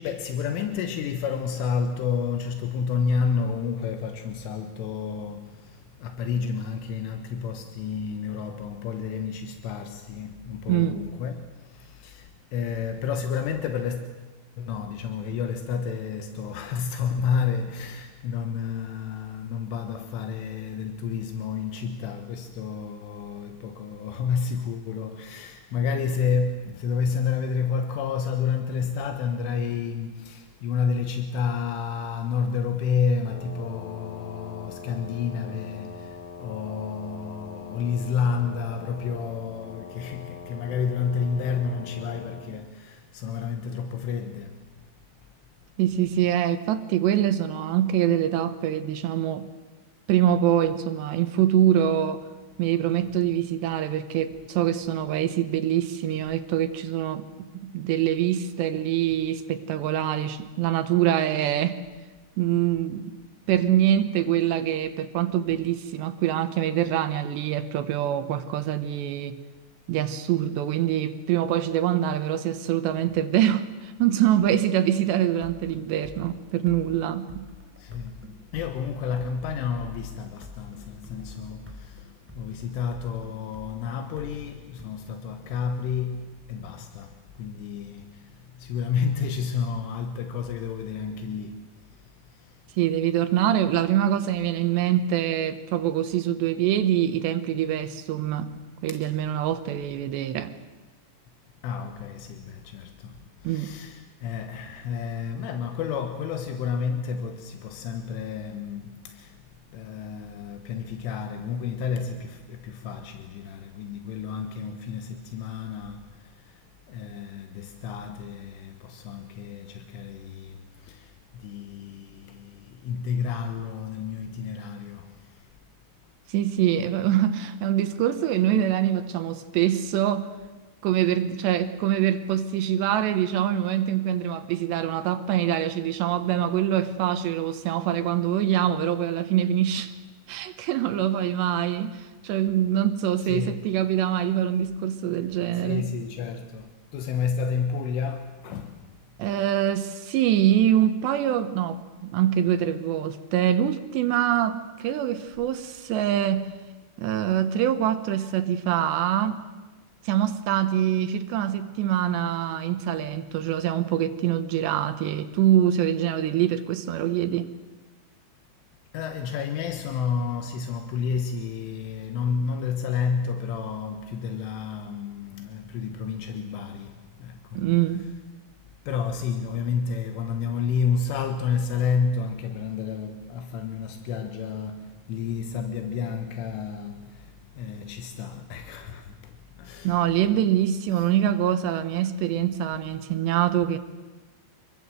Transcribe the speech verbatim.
Beh, sicuramente ci rifarò un salto, a un certo punto ogni anno comunque faccio un salto a Parigi, ma anche in altri posti in Europa, un po' degli amici sparsi, un po' Mm. ovunque. Eh, però sicuramente per l'estate, no, diciamo che io l'estate sto, sto al mare, non, eh, non vado a fare del turismo in città, questo è poco ma sicuro. Magari se, se dovessi andare a vedere qualcosa durante l'estate andrei in una delle città nord europee, ma tipo scandinave o, o l'Islanda, proprio che, che- che magari durante l'inverno non ci vai perché sono veramente troppo fredde. Sì, sì, sì, eh, infatti quelle sono anche delle tappe che diciamo prima o poi, insomma, in futuro mi riprometto di visitare perché so che sono paesi bellissimi, ho detto che ci sono delle viste lì spettacolari, c- la natura è mm, per niente quella che, per quanto bellissima, qui la macchia mediterranea lì è proprio qualcosa di, di assurdo, quindi prima o poi ci devo andare, però sì, assolutamente è vero. Non sono paesi da visitare durante l'inverno, per nulla. Sì. Io comunque la Campania non l'ho vista abbastanza, nel senso ho visitato Napoli, sono stato a Capri e basta, quindi sicuramente ci sono altre cose che devo vedere anche lì. Sì, devi tornare. La prima cosa che mi viene in mente, proprio così su due piedi, i templi di Vestum, quelli almeno una volta li devi vedere. Ah, ok, sì, beh, certo. Mm. Eh, eh, beh, ma quello, quello sicuramente pot- si può sempre mh, eh, pianificare. Comunque in Italia è più, è più facile girare, quindi quello anche un fine settimana eh, d'estate posso anche cercare di, di integrarlo nel mio itinerario. Sì, sì, è è un discorso che noi italiani facciamo spesso come per, cioè, come per posticipare, diciamo, il momento in cui andremo a visitare una tappa in Italia, ci diciamo, vabbè, ma quello è facile, lo possiamo fare quando vogliamo, però poi alla fine finisce che non lo fai mai. Cioè, non so se, se Sì, ti capita mai di fare un discorso del sì, genere. sì, certo. Tu sei mai stata in Puglia? Eh, sì, un paio, no, anche due o tre volte. L'ultima credo che fosse eh, tre o quattro estati fa. Siamo stati circa una settimana in Salento, ce lo siamo un pochettino girati. Tu sei originario di lì, per questo me lo chiedi? Eh, cioè i miei sono, sì, sono pugliesi, non, non del Salento, però più della, mm, più di provincia di Bari, ecco. Mm. Però sì, ovviamente quando andiamo lì un salto nel Salento, anche per andare a farmi una spiaggia lì, sabbia bianca, eh, ci sta, ecco. No, lì è bellissimo. L'unica cosa, la mia esperienza mi ha insegnato che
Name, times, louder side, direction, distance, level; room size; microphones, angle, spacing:
voice 1, 0.0-14.1 14.6-44.6 77.8-78.3 78.5-92.6 101.6-109.4 109.7-125.5 143.2-143.6 145.5-148.9 168.9-177.7 178.9-190.0 191.0-191.1, left 6 dB, 85° left, 3.8 m, -30 dB
voice 2, 10.7-11.0 45.8-49.5 50.1-52.2 52.6-61.8 62.4-63.2 63.5-69.4 69.9-77.5 92.8-98.5 98.8-100.5 103.4-103.7 126.3-130.3 130.8-139.9 140.3-145.9 149.2-156.5 157.0-159.4 160.1-167.5 177.5-178.1 189.8-193.8, right 11 dB, 75° right, 3.0 m, -24 dB
Wind instrument woodwind instrument, 33.2-42.6, left 6 dB, 45° left, 3.5 m, -42 dB
sound 1, 75.3-84.9, left 2 dB, 5° right, 3.2 m, -47 dB
27.0 x 22.0 x 8.0 m
omnidirectional pair, 5.6 m